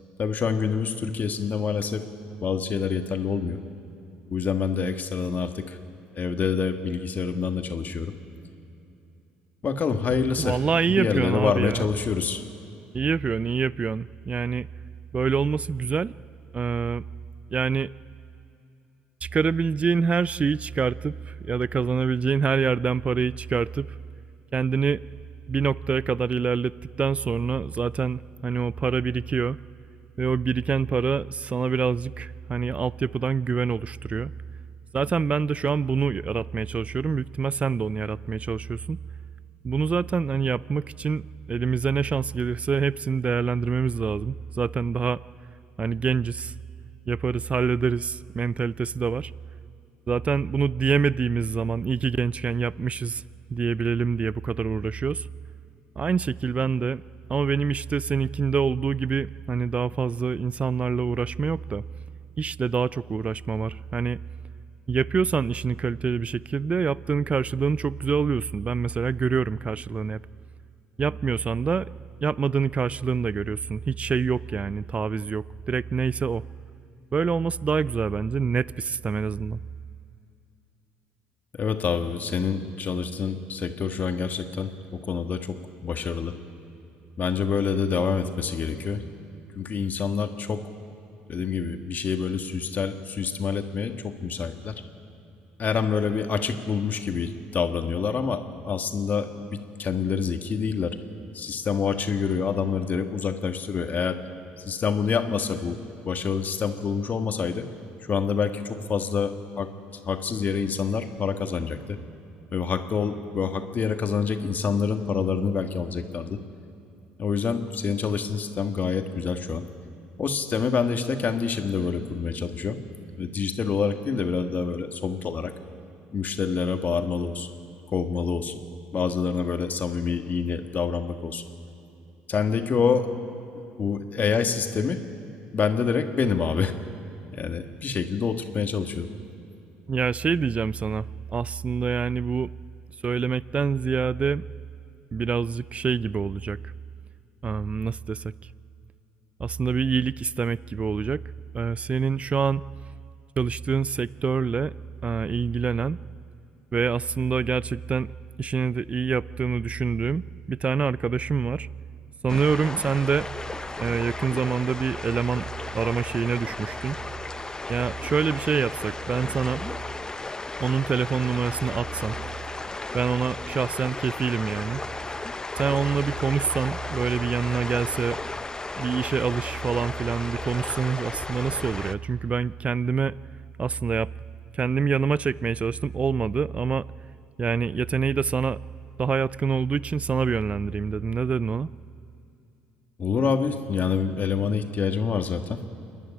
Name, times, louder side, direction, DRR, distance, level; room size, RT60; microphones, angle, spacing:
voice 1, 0.2-2.1 2.4-3.6 4.3-5.8 6.1-8.1 9.6-10.6 10.9-12.4 81.5-84.7 85.1-85.6 85.8-86.4 87.2-89.0 89.5-90.6 91.3-94.8 95.6-101.0 101.3-104.2 104.6-107.7 108.0-109.7 110.0-112.0 112.5-116.4 117.2-119.6 120.2-122.8 123.2-125.5 126.1-127.5 127.9-128.6 128.9-131.4 132.3-133.1 133.7-135.0 135.5-136.7 137.3-139.1 193.0-195.6, left 6 dB, 45° left, 7 dB, 1.6 m, -27 dB
voice 2, 10.4-11.9 12.9-14.7 15.1-16.1 16.5-17.0 17.5-17.9 19.2-24.0 24.5-25.0 25.5-29.6 30.2-34.3 34.9-39.0 39.6-45.2 45.8-46.5 47.1-49.3 50.1-53.2 53.5-55.3 56.0-57.0 57.3-61.8 62.4-64.2 64.9-70.2 71.0-71.9 72.2-76.4 77.1-79.6 139.9-142.5 143.0-144.4 145.1-146.6 147.4-148.3 149.4-151.2 151.5-152.6 153.4-154.7 155.0-156.0 156.7-158.1 158.4-161.7 162.2-163.3 163.8-165.5 165.7-167.0 167.7-169.6 170.6-172.2 172.9-174.8 175.6-178.2 178.7-183.2 183.6-184.1 184.5-186.8 187.4-188.6 189.0-191.7, right 6 dB, 30° right, 21 dB, 0.4 m, -26 dB
sound 1, 162.3-181.9, left 2 dB, 15° left, 0.7 m, -35 dB
26.5 x 11.0 x 9.8 m, 2.7 s
supercardioid pair, 75°, 4 cm